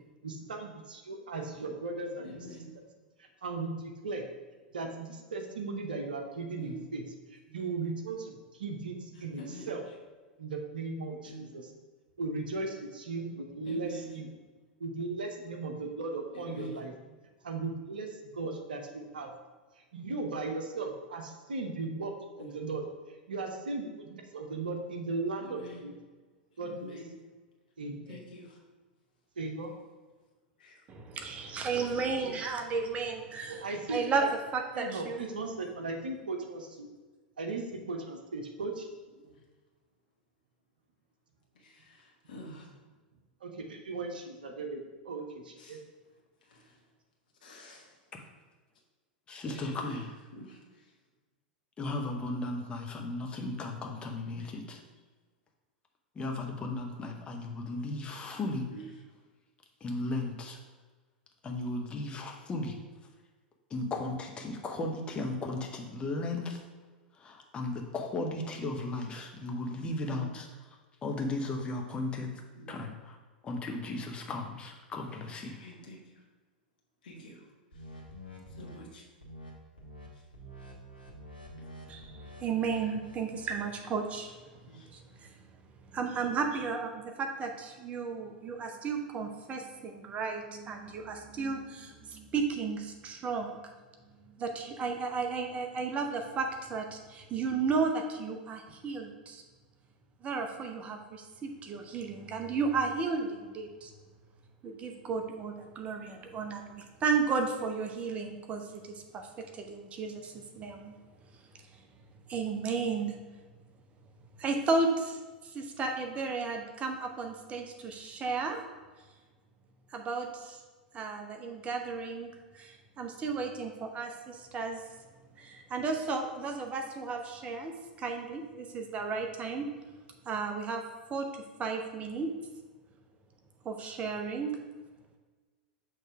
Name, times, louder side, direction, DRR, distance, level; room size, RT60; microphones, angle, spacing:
voice 1, 0.2-2.4 3.2-4.3 4.7-7.0 7.3-9.8 10.4-11.7 12.2-14.3 14.8-16.9 17.4-19.3 19.7-22.8 23.3-25.9 26.6-27.0 27.8-28.2 29.4-29.7 33.5-34.3 34.7-36.9 37.4-38.9 43.4-45.8, right 3 dB, 65° right, 4 dB, 0.8 m, -37 dB
voice 2, 2.2-2.7 6.6-6.9 9.1-9.7 11.2-11.6 13.6-14.2 16.3-16.8 22.4-22.7 25.4-25.8 26.5-27.1 28.1-28.6 30.6-30.8 32.0-32.4 39.1-39.4 41.5-42.8 45.6-45.8 46.4-46.9 47.4-48.0 49.4-50.9 54.2-54.5 58.7-58.9 70.1-70.4 72.5-72.7 75.4-76.2 77.0-78.0 78.5-79.1 80.1-80.3 80.9-81.1 84.7-84.9, right 1 dB, 60° left, 0 dB, 1.3 m, -47 dB
voice 3, 30.9-34.2 34.5-35.3 81.9-84.4 85.2-85.3 85.9-93.6 94.3-99.4 100.2-103.9 104.6-111.0 112.3-113.2 114.4-118.6 119.9-120.6 120.9-124.8 125.4-129.7 130.2-130.8 131.1-131.3 131.6-132.3 133.6-134.5, right 4 dB, 25° right, 3 dB, 0.7 m, -34 dB
voice 4, 49.3-50.1 51.8-54.8 56.1-58.7 59.8-60.6 61.4-62.8 63.7-66.6 67.1-70.5 71.0-72.3 72.7-73.2 73.4-75.6, left 2 dB, 20° left, 2 dB, 0.8 m, -35 dB
sound 1, 77.7-78.8 79.2-79.5 79.8-80.1 80.3-83.6, equal, 85° left, 1.2 m, -48 dB
6.6 x 3.2 x 4.7 m, 1.3 s
figure-of-eight pair, 90°, 5 cm